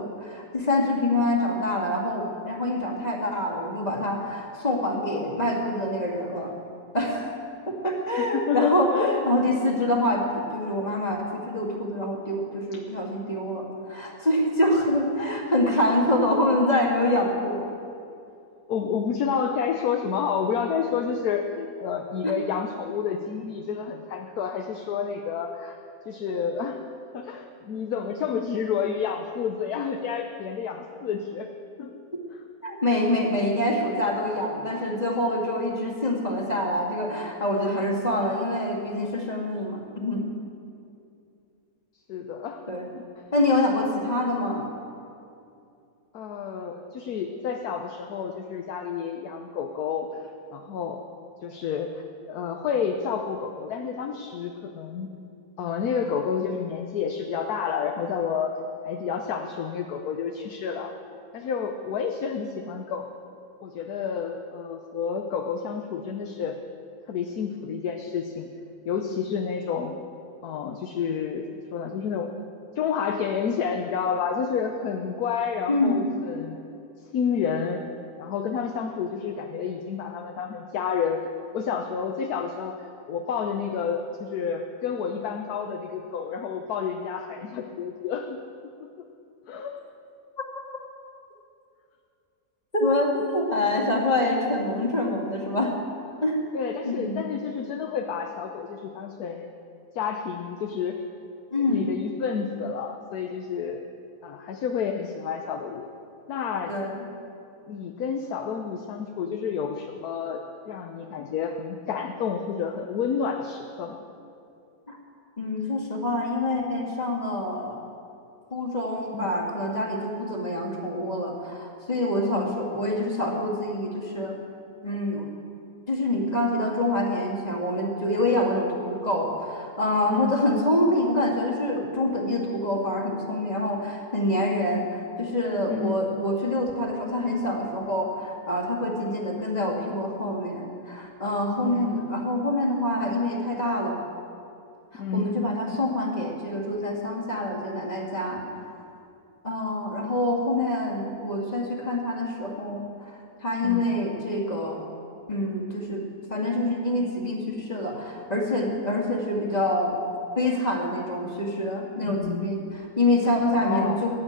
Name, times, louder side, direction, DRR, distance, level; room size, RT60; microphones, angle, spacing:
voice 1, 0.0-6.5 6.9-7.3 7.7-17.7 22.2-22.3 32.6-40.3 42.7-42.9 43.3-44.7 75.7-76.1 92.7-95.7 96.2-96.4 96.8-97.3 101.5-101.9 106.7-107.1 114.9-115.0 115.4-117.8 118.5-124.4 124.8-125.3 125.9-144.0 144.9-148.4 149.4-154.8 155.3-159.9 160.4-164.1, left 1 dB, 25° left, 0 dB, 2.1 m, -26 dB
voice 2, 8.2-9.2 12.7-12.8 18.7-25.8 26.1-26.8 27.1-31.5 31.8-31.9 32.3-32.4 42.1-42.6 42.9-43.1 46.1-50.1 50.5-51.0 51.4-55.1 55.6-58.5 58.8-61.0 61.3-63.1 63.6-66.6 67.1-68.5 68.8-70.0 70.4-72.3 72.8-76.6 77.1-77.8 78.2-81.2 81.5-88.4 88.8-88.9 89.5-89.8 96.5-99.5 99.9-101.0 101.6-103.8 104.2-105.9 106.3-106.8 107.7-114.0 119.1-119.3 122.2-122.6 130.1-130.4 135.7-136.0 141.6-142.0 144.9-145.3 153.6-153.9 162.0-162.5 163.5-164.0, left 6 dB, 75° left, 4 dB, 1.3 m, -30 dB
14.5 x 8.8 x 8.7 m, 2.6 s
omnidirectional pair, 1.7 m